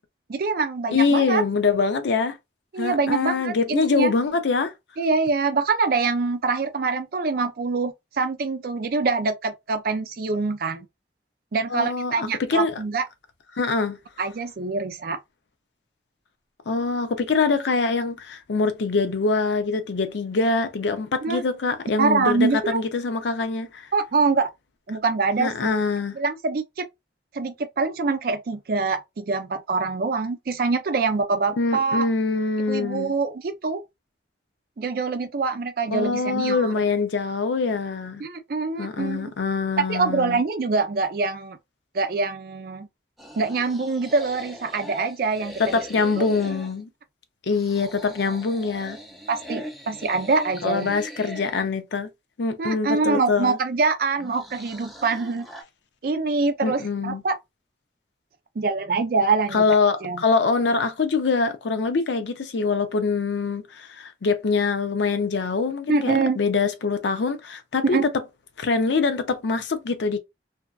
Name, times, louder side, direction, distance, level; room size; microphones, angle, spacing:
voice 1, 0.3-1.4 2.7-4.1 5.0-10.9 11.5-13.1 14.2-15.2 21.2-21.4 22.0-22.8 23.9-24.5 24.9-25.5 26.1-26.9 27.3-32.1 32.7-33.8 34.8-36.8 38.2-39.3 39.8-41.6 41.9-42.9 43.4-45.8 46.2-46.3 49.3-50.9 52.6-55.5 56.0-57.4 58.6-59.7 60.0-60.2 65.9-66.4 67.8-68.0, right 4 dB, 55° right, 0.4 m, -24 dB
voice 2, 0.9-2.4 2.8-4.7 11.7-12.7 13.5-14.0 16.7-23.9 25.4-26.2 31.6-33.1 35.9-38.2 38.8-40.4 45.6-46.9 47.5-49.0 50.6-52.1 52.4-53.6 56.6-57.2 59.5-68.0 68.6-70.2, left 4 dB, 85° left, 0.5 m, -24 dB
sound 1, 43.2-46.8 47.5-51.7 54.2-55.6, right 1 dB, ahead, 0.5 m, -41 dB
2.7 x 2.3 x 2.3 m
head